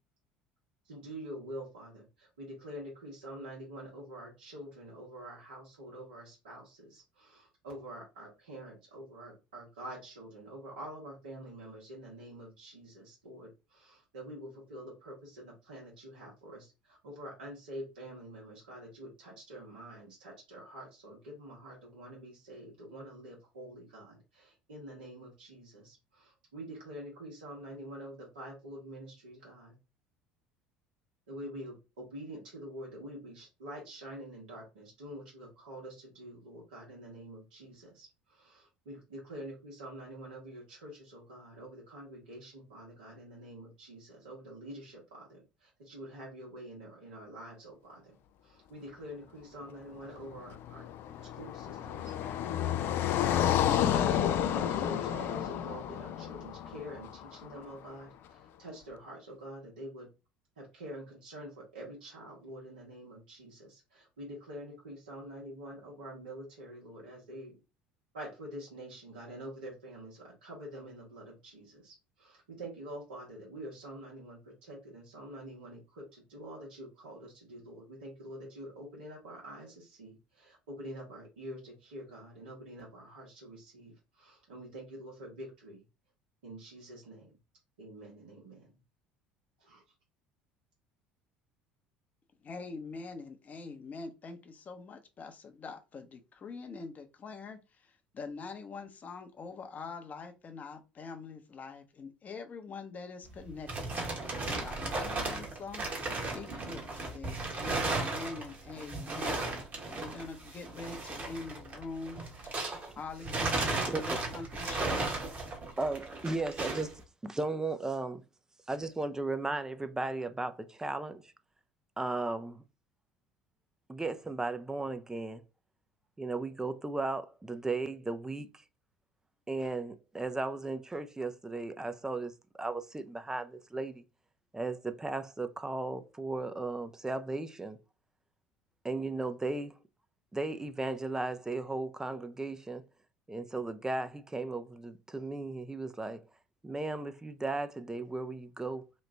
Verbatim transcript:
to do your will, Father. We declare and decree Psalm ninety-one over our children, over our household, over our spouses, over our, our parents, over our, our godchildren, over all of our family members in the name of Jesus, Lord, that we will fulfill the purpose and the plan that you have for us, over our unsaved family members, God, that you would touch their minds, touch their hearts, Lord, give them a heart to want to be saved, to want to live holy, God, in the name of Jesus. We declare and decree Psalm ninety-one over the fivefold ministry, God, that we be obedient to the word, that we be light shining in darkness, doing what you have called us to do, Lord God, in the name of Jesus. We declare and decree Psalm ninety-one over your churches, oh God, over the congregation, Father God, in the name of Jesus, over the leadership, Father, that you would have your way in their in our lives, oh Father. We declare and decree Psalm ninety-one over our, our school systems, involved in our children's care and teaching them, oh God. Touch their hearts, oh God, that they would have care and concern for every child, Lord, in the name of Jesus. We declare and decree Psalm ninety-one over our military, Lord, as they fight for this nation, God, and over their families, God. Cover them in the blood of Jesus. We thank you, oh Father, that we are Psalm ninety-one protected and Psalm ninety-one equipped to do all that you have called us to do, Lord. We thank you, Lord, that you are opening up our eyes to see, opening up our ears to hear, God, and opening up our hearts to receive. And we thank you, Lord, for victory. In Jesus' name, amen and amen. Amen and amen. Thank you so much, Pastor Dot, for decreeing and declaring the ninety-one song over our life and our family's life and everyone that is connected. Our song today. Amen and amen. We're going to get ready to end the room. Uh, yes, I just don't want, um, I just wanted to remind everybody about the challenge. Um, get somebody born again. You know, we go throughout the day, the week, and as I was in church yesterday, I saw this, I was sitting behind this lady as the pastor called for um, salvation. And, you know, they they evangelized their whole congregation. And so the guy, he came over to, to me and he was like, ma'am, if you died today, where will you go?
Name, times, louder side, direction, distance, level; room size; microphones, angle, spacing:
voice 1, 0.9-29.7 31.3-48.1 48.4-50.9 51.3-52.1 53.3-60.1 60.6-67.6 68.1-85.8 86.4-87.4 87.8-88.7 89.6-89.8, right 1 dB, 75° right, 1.3 m, -46 dB
Car passing by, 50.4-57.6, left 10 dB, 50° left, 0.3 m, -31 dB
voice 2, 92.4-109.4 109.9-112.2 113.0-113.5 113.9-115.0, left 4 dB, 35° left, 0.7 m, -44 dB
sound 1, 103.3-112.9 113.2-116.9, right 2 dB, 35° right, 1.3 m, -35 dB
voice 3, 113.9-114.2 115.8-118.2 118.7-121.3 122.0-122.6 123.9-125.4 126.2-128.6 129.5-132.3 132.6-134.0 134.5-137.8 138.8-139.7 140.3-142.8 143.3-146.2 146.6-148.9, right 3 dB, 10° right, 0.5 m, -36 dB
3.0 x 2.4 x 3.3 m
figure-of-eight pair, 65°, 5 cm